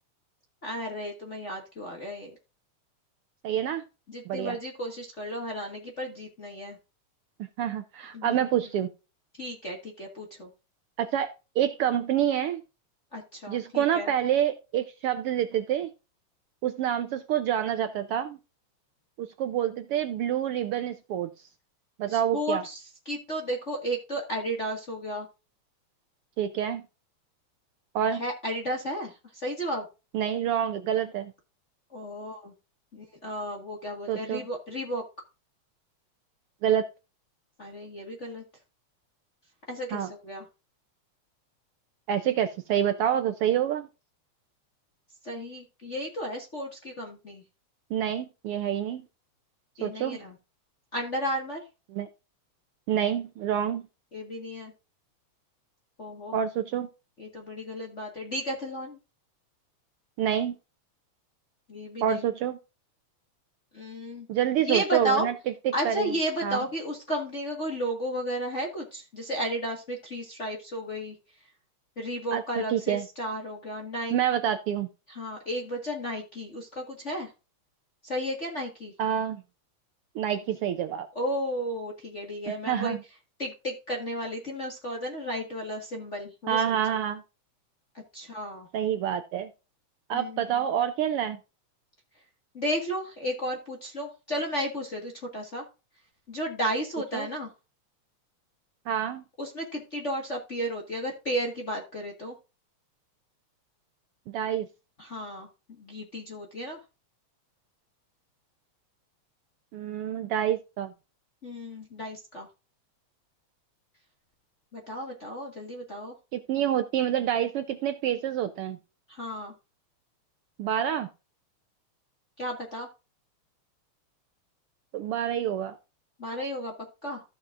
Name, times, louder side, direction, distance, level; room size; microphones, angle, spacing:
voice 1, 0.6-2.3 4.1-6.8 8.1-8.4 9.4-10.5 13.1-14.1 22.1-25.3 28.1-29.9 31.9-32.5 32.9-35.0 37.6-38.4 39.7-40.5 45.2-47.4 49.8-50.3 50.9-51.6 54.1-54.7 56.0-56.5 57.2-59.0 61.7-62.2 63.7-64.3 64.7-65.3 65.7-71.1 72.0-74.2 75.1-77.3 78.0-78.9 81.1-82.9 83.4-87.0 87.9-88.7 90.1-90.6 92.5-95.6 96.3-97.5 99.4-102.3 105.0-106.8 111.4-112.5 114.7-116.1 119.1-119.5 122.4-122.9 126.2-126.7 127.0-127.2, equal, 30° left, 1.5 m, -33 dB
voice 2, 3.4-3.8 4.3-4.6 7.4-8.9 11.0-11.3 11.6-12.6 13.5-15.9 16.6-18.4 19.2-21.3 22.0-22.6 26.4-26.8 27.9-28.2 30.1-31.3 34.1-34.4 36.6-36.8 39.9-40.1 42.1-43.9 47.9-49.0 49.8-50.2 51.9-52.1 52.9-53.8 56.3-56.9 60.2-60.6 62.0-62.6 64.3-65.3 65.6-66.1 66.4-66.6 72.3-72.4 72.7-73.0 74.1-74.9 79.0-79.4 80.1-81.1 82.6-83.0 86.5-87.2 88.7-89.5 90.1-91.4 97.1-97.3 98.9-99.2 104.3-104.7 109.7-110.9 116.3-118.8 120.6-121.1 124.9-125.8, right 10 dB, 80° right, 1.2 m, -27 dB
15.0 x 5.9 x 2.5 m
omnidirectional pair, 3.4 m